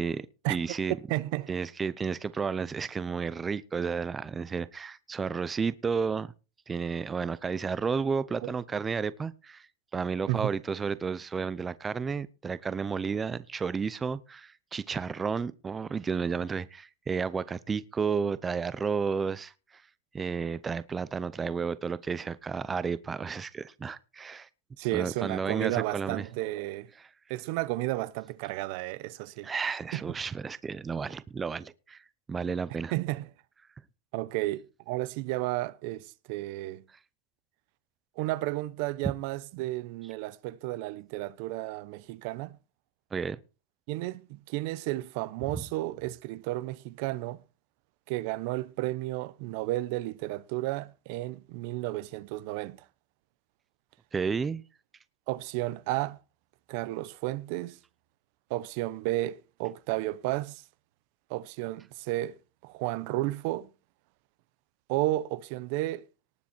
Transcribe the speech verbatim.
Y sí, tienes que, tienes que probarlo, es, es que es muy rico, o sea, la- en serio. Su arrocito, tiene, bueno, acá dice arroz, huevo, plátano, carne y arepa. Para mí lo Ujú. favorito sobre todo es obviamente la carne, trae carne molida, chorizo, chicharrón, uy, Dios me llama, aguacatico, trae arroz, eh, trae plátano, trae huevo, todo lo que dice acá, arepa, o sea, es que, no. Sí, Cuando, es una cuando vengas comida a Colombia, bastante, es una comida bastante cargada, eh, eso sí. uff, pero es que lo vale, lo vale, vale la pena. Ok, ahora sí ya va, este, una pregunta ya más de, en el aspecto de la literatura mexicana. Ok. ¿Quién es, quién es el famoso escritor mexicano que ganó el Premio Nobel de Literatura en mil novecientos noventa? Ok, Opción A, Carlos Fuentes. Opción B, Octavio Paz. Opción C, Juan Rulfo. O opción D,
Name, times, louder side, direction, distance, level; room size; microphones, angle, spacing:
voice 1, 0.0-1.0 1.5-6.3 6.7-9.7 9.9-19.8 20.1-24.5 24.9-26.2 27.0-27.1 29.4-32.0 32.3-32.9 36.9-37.0 43.1-43.4 45.5-45.6 54.1-54.6, right 5 dB, 20° right, 0.7 m, -32 dB
voice 2, 1.1-1.5 8.4-8.5 10.3-10.5 24.8-26.9 27.3-29.5 29.9-30.0 32.9-33.3 34.1-36.8 38.2-42.6 43.9-47.4 48.1-52.8 55.3-56.2 56.7-57.8 58.5-60.6 61.3-62.4 62.6-63.7 64.9-66.0, right 18 dB, 65° right, 0.8 m, -32 dB
19.0 x 7.0 x 4.6 m
supercardioid pair, 125°, 0 cm